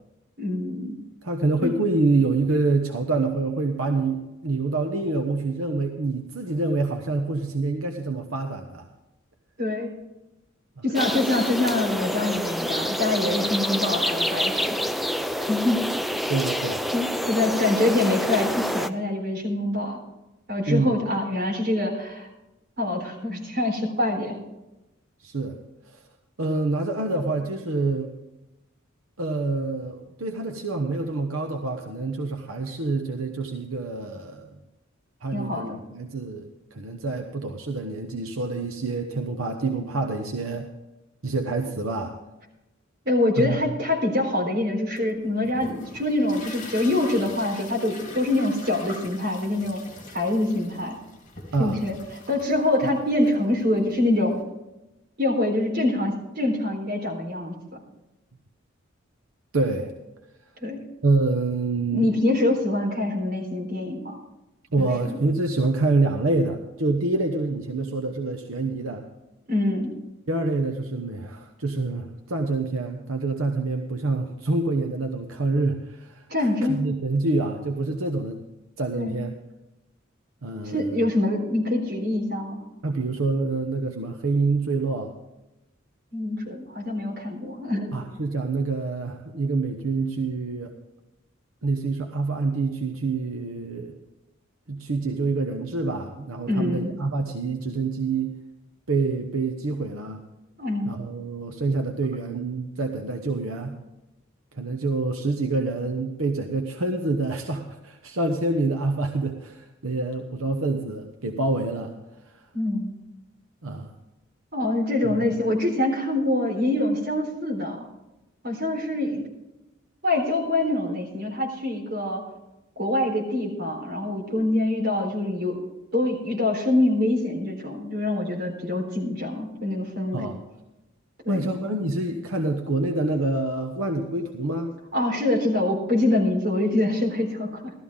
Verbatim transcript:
嗯，他可能会故意有一个桥段呢，或者会把你引入到另一个误区，认为你自己认为好像故事情节应该是这么发展的。对，就像就像就像你刚才讲的，大家以为新京报才开始，就在感觉也没出来之前，大家以为申公豹，然后之后就、嗯、啊，原来是这个胖老头竟然是坏人。是，嗯、呃，拿着爱的话，就是，呃，对他的期望没有这么高的话，可能就是还是觉得就是一个叛逆的孩子，可能在不懂事的年纪说的一些天不怕地不怕的一些一些台词吧。哎，我觉得他他比较好的一点就是，哪吒说那种就是比较幼稚的话的时候，他都都是那种小的心态，就是那种孩子心态，是不是？到之后他变成熟了，就是那种变回就是正常正常应该长的样子了。对，对，嗯。你平时有喜欢看什么类型的电影吗？我平时喜欢看两类的，就第一类就是你前面说的这个悬疑的，嗯。第二类呢就是美，就是战争片，但这个战争片不像中国演的那种抗日战争神剧啊，就不是这种的战争片。嗯，是有什么？你可以举例一下吗？那比如说那个什么《黑鹰坠落》。黑鹰坠落好像没有看过。啊，是讲那个一个美军去，类似于说阿富汗地区去去解救一个人质吧，然后他们的阿帕奇直升机被被击毁了，然后剩下的队员在等待救援，可能就十几个人被整个村子的上上千名的阿富汗的那些武装分子给包围了。嗯，啊，哦，这种类型我之前看过，也有相似的，好像是外交官这种类型，就是他去一个国外一个地方，然后中间遇到就是有都遇到生命危险这种，就让我觉得比较紧张，就那个氛围。哦，外交官，你是看的国内的那个《万里归途》吗？哦，是的，是的，我不记得名字，我就记得是外交官。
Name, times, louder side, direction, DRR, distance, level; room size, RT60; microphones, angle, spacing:
voice 1, 0.4-1.0 1.6-1.7 9.6-9.9 10.8-14.8 15.4-16.2 16.9-20.0 20.5-22.3 22.8-24.4 35.3-35.8 43.1-49.8 50.1-51.0 51.6-52.0 52.3-54.4 55.2-57.8 60.6-60.9 61.9-64.2 64.8-65.2 69.5-69.9 76.3-76.8 79.0-79.2 80.6-82.6 86.1-88.0 96.5-96.9 100.6-101.0 112.5-112.9 114.5-117.9 118.4-119.3 120.0-122.2 122.8-125.6 125.9-130.3 131.2-131.4 134.9-137.7, left 1 dB, 50° right, -1 dB, 3.9 m, -25 dB
voice 2, 1.2-8.9 16.3-16.8 20.7-21.0 25.2-25.6 25.9-26.0 26.4-28.1 29.2-34.5 35.2-40.7 41.2-42.1 43.4-43.8 51.5-51.9 59.5-59.9 61.0-62.1 64.7-69.0 70.3-78.4 78.8-79.3 80.4-81.1 82.8-85.1 87.9-90.7 91.6-94.0 94.7-98.3 98.9-100.2 100.8-103.8 104.5-111.9 112.2-112.4 113.6-113.9 115.0-115.2 130.1-130.4 131.3-134.7, right 3 dB, 90° right, 4 dB, 1.1 m, -26 dB
sound 1, 10.9-18.9, equal, ahead, 0.4 m, -27 dB
sound 2, 45.0-54.4, left 2 dB, 40° left, 3.2 m, -42 dB
16.0 x 13.0 x 3.7 m, 0.97 s
head